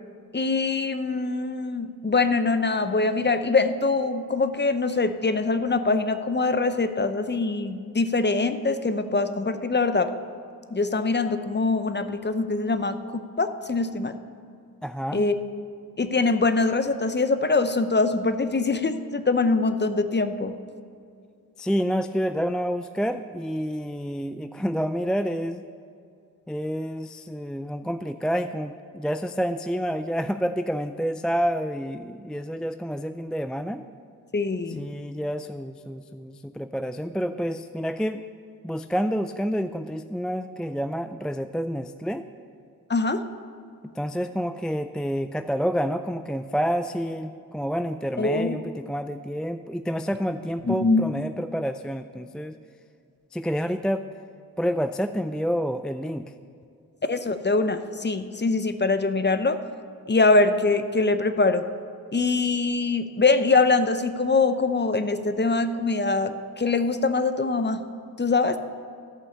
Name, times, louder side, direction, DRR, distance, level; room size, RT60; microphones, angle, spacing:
voice 1, 0.3-10.1 10.7-14.1 15.1-15.3 16.0-20.5 34.3-34.9 42.9-43.2 48.2-48.5 50.6-51.0 57.0-59.6 60.1-61.7 62.1-67.8 68.2-68.6, left 3 dB, 30° left, 10 dB, 0.8 m, -23 dB
voice 2, 14.8-15.2 21.6-25.6 26.5-33.8 34.8-38.2 38.6-42.2 43.8-52.6 53.3-54.0 54.6-56.3, equal, ahead, 10 dB, 0.3 m, -28 dB
14.0 x 5.5 x 7.1 m, 2.4 s
cardioid pair, 40°, 38 cm